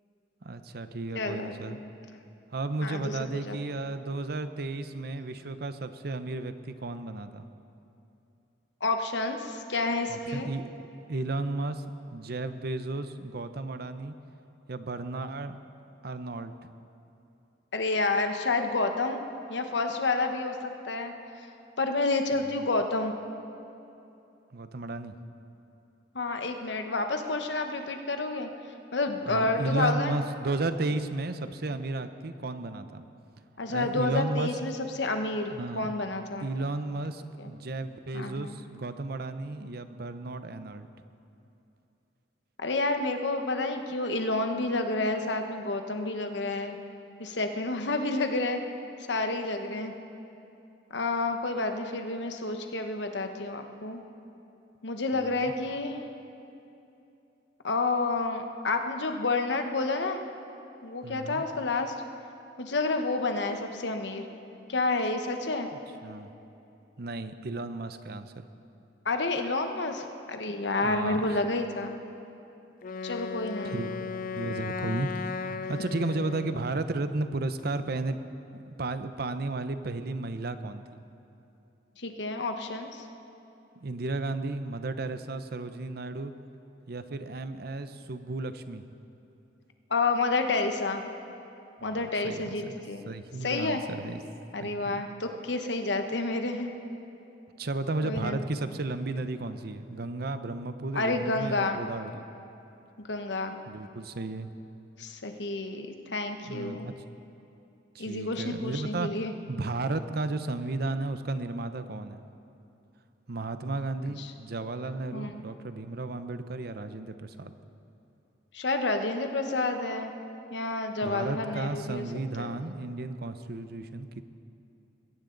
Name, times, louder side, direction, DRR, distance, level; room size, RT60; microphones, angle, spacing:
voice 1, 0.4-1.8 2.5-7.5 10.1-10.6 11.1-11.8 12.1-14.1 14.7-15.6 16.0-16.5 24.5-25.1 29.3-33.0 33.7-34.5 35.5-35.9 36.4-40.9 55.1-55.5 61.0-61.4 66.0-66.3 67.0-68.3 70.8-71.4 73.6-73.9 74.3-78.2 78.7-81.0 83.8-86.3 86.9-88.8 91.8-92.0 92.2-92.5 93.1-94.2 94.6-95.0 97.6-102.2 103.7-104.5 106.4-106.9 107.9-109.1 109.5-112.2 113.3-117.5 121.0-124.2, right 2 dB, 60° right, 10 dB, 0.7 m, -33 dB
voice 2, 1.1-1.9 2.8-3.2 3.4-3.6 8.8-10.5 17.7-19.2 19.5-20.6 20.8-21.1 21.8-23.1 26.1-28.5 28.9-30.2 33.6-36.5 37.4-37.5 38.1-38.6 42.6-46.8 47.2-48.6 49.1-49.9 50.9-54.0 54.8-56.0 57.6-60.2 60.8-61.9 62.6-64.3 64.7-65.7 69.0-72.0 73.0-73.7 82.0-83.1 89.9-91.0 91.8-93.0 93.4-93.8 94.5-96.8 98.0-98.4 100.9-101.8 103.1-103.5 105.0-106.9 108.0-109.3 114.2-114.3 115.1-115.4 118.5-120.1 120.5-122.1 122.4-122.5, left 3 dB, 75° left, 5 dB, 1.2 m, -29 dB
Wind instrument woodwind instrument, 72.8-76.8, left 5 dB, 50° left, 0.4 m, -36 dB
21.5 x 16.5 x 3.9 m, 2.8 s
head